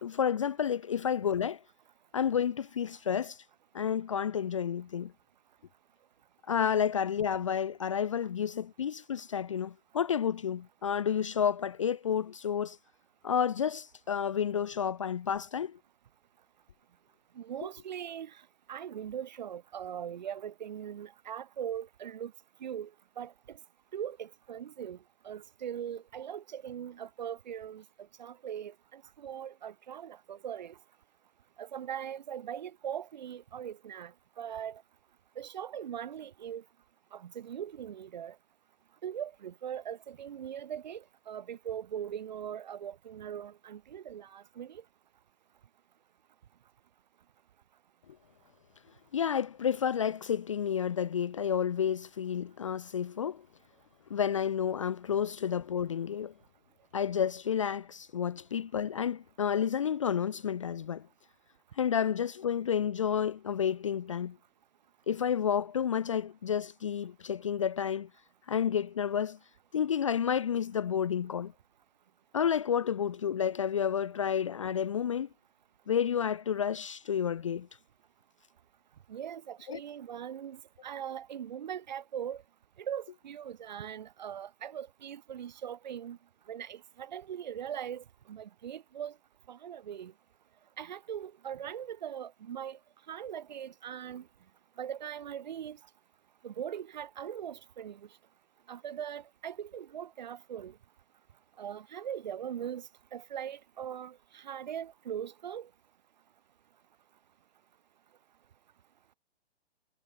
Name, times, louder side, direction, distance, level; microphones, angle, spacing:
voice 1, 0.0-1.6 2.1-3.4 3.7-5.1 6.5-12.8 13.2-15.8 49.1-53.4 54.1-56.3 56.9-61.1 61.8-64.4 65.1-68.1 68.5-69.4 69.7-71.5 72.3-75.3 75.9-77.7 79.7-79.8, left 8 dB, 30° left, 0.6 m, -30 dB
voice 2, 17.3-18.4 18.7-22.3 22.6-22.9 23.2-23.6 23.9-25.0 25.2-27.8 28.2-30.8 31.6-34.8 35.4-36.6 37.1-38.4 39.0-44.8 79.1-82.4 82.8-86.2 86.5-89.1 89.5-90.1 90.8-92.8 93.1-94.3 94.8-95.8 96.4-98.1 98.7-100.8 101.6-105.7, right 9 dB, 45° right, 2.5 m, -40 dB
hypercardioid pair, 170°, 31 cm